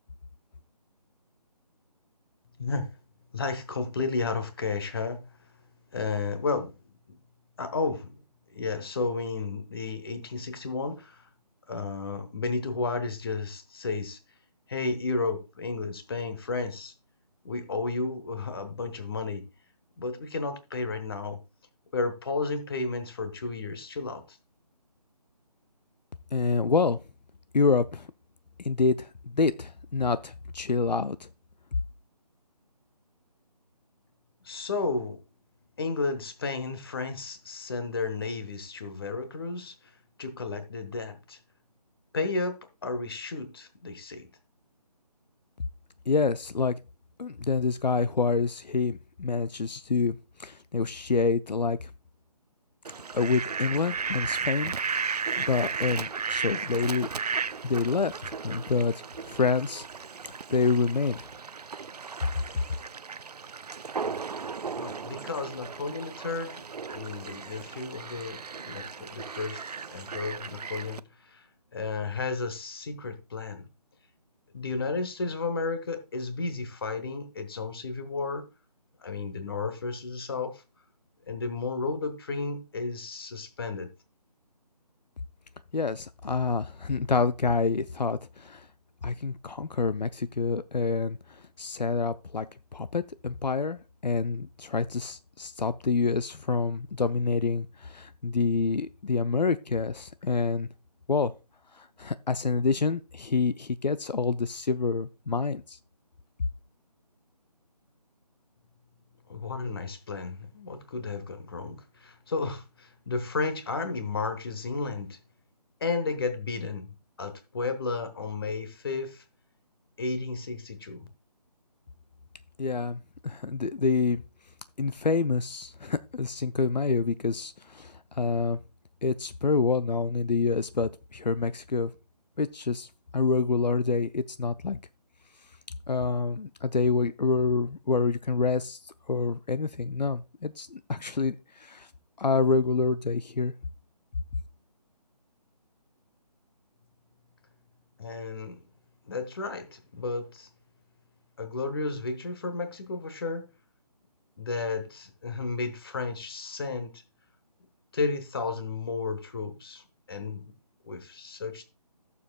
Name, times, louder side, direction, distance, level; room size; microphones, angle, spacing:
voice 1, 2.6-2.9 3.3-5.2 5.9-6.9 7.6-8.1 8.5-11.2 11.7-14.2 14.7-16.9 17.4-19.5 20.0-21.4 21.9-24.4 34.4-35.2 35.8-39.7 40.2-41.4 42.1-44.3 64.7-68.4 68.6-71.5 71.7-73.7 74.5-78.5 79.0-80.6 81.3-83.9 109.3-115.2 115.8-119.2 120.0-121.1 148.0-148.6 149.1-150.5 151.4-153.4 154.4-157.0 157.9-160.5 160.8-161.6, left 3 dB, 35° left, 1.1 m, -33 dB
voice 2, 26.3-27.0 27.5-28.1 28.6-31.3 46.1-46.8 47.2-51.9 53.1-54.7 55.0-57.1 57.6-59.8 60.5-61.3 85.7-88.7 89.0-92.5 92.7-100.7 101.1-101.3 101.8-105.8 122.6-124.2 124.8-128.6 129.0-131.9 132.4-132.9 133.1-134.8 135.9-138.8 139.1-141.9 142.2-143.5, left 4 dB, 85° left, 0.5 m, -27 dB
Fowl, 52.8-71.0, right 5 dB, 70° right, 0.4 m, -35 dB
14.5 x 6.9 x 2.2 m
figure-of-eight pair, 155°, 21 cm